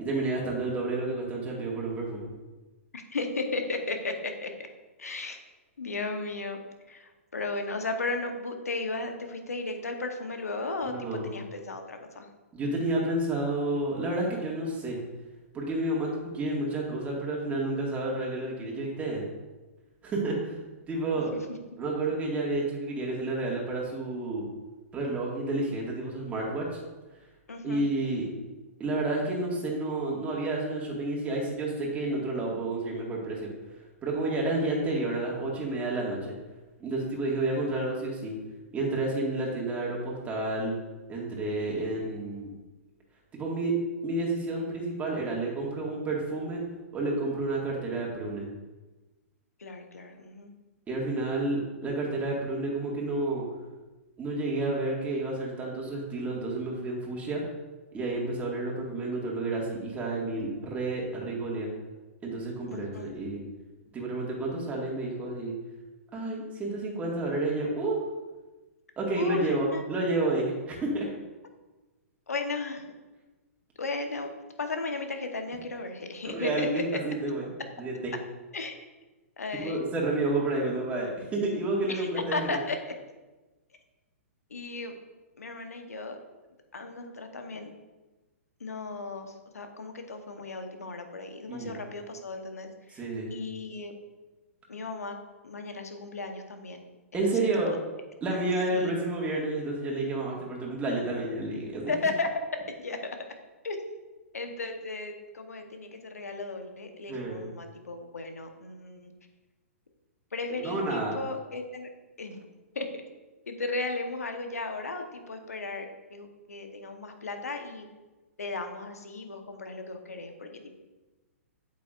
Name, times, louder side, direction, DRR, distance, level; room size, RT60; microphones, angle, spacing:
voice 1, 0.0-2.3 10.8-11.3 12.5-15.0 15.5-19.2 20.0-20.6 20.9-21.3 21.8-24.5 24.9-26.7 27.6-28.3 28.8-33.5 34.0-36.3 36.8-38.3 38.7-40.7 41.1-42.5 43.3-43.8 44.0-46.6 46.9-48.5 50.9-53.5 54.2-57.4 57.9-61.7 62.2-63.4 63.9-65.5 66.1-68.0 69.0-71.1 76.2-77.5 77.8-78.1 79.5-82.6 91.5-91.7 92.9-93.3 97.1-97.7 98.2-101.9 107.1-107.5 110.5-111.2, right 2 dB, 15° right, -3 dB, 2.0 m, -30 dB
voice 2, 2.9-4.5 5.0-5.4 5.8-6.6 6.9-12.3 27.5-27.9 49.6-50.5 62.7-63.1 69.2-69.8 72.3-72.8 73.8-76.7 78.5-78.7 79.4-79.8 81.9-82.9 84.5-84.9 85.4-86.2 86.7-87.7 88.6-93.0 93.3-93.9 94.7-95.2 95.4-96.8 97.1-97.8 98.3-98.4 98.7-98.9 101.9-102.3 102.8-103.2 103.6-103.8 104.3-109.1 110.3-111.9 112.2-112.5 112.7-113.0 113.5-117.9 118.4-120.7, left 3 dB, 85° left, 5 dB, 1.1 m, -35 dB
8.5 x 7.4 x 2.5 m, 1.2 s
hypercardioid pair, 125°, 8 cm